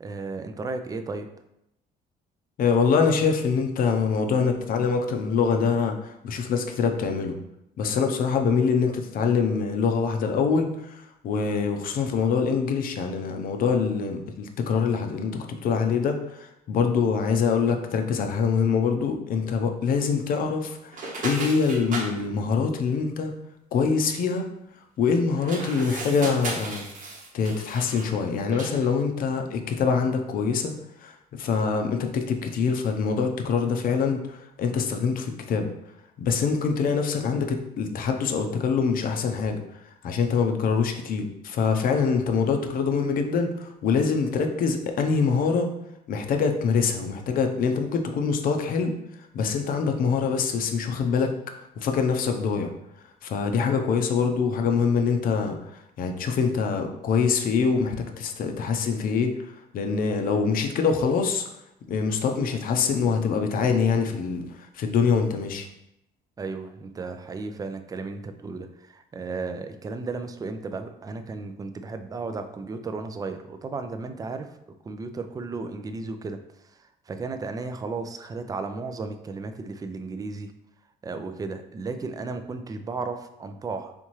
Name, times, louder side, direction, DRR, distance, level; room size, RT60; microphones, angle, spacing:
voice 1, 0.0-1.3 66.4-74.6 74.8-80.5 81.0-83.9, right 3 dB, 20° right, 8 dB, 0.4 m, -34 dB
voice 2, 2.6-7.4 7.8-23.3 23.7-24.5 25.0-26.9 27.3-30.7 31.0-35.7 36.2-39.6 40.0-45.7 46.1-51.3 51.8-52.7 53.2-61.4 61.9-65.7, left 5 dB, 55° left, 4 dB, 0.6 m, -24 dB
sound 1, 20.9-22.1 25.4-28.2 28.5-28.9, right 3 dB, 55° right, 1.0 m, -35 dB
4.3 x 3.5 x 3.1 m, 0.83 s
cardioid pair, 110°, 17 cm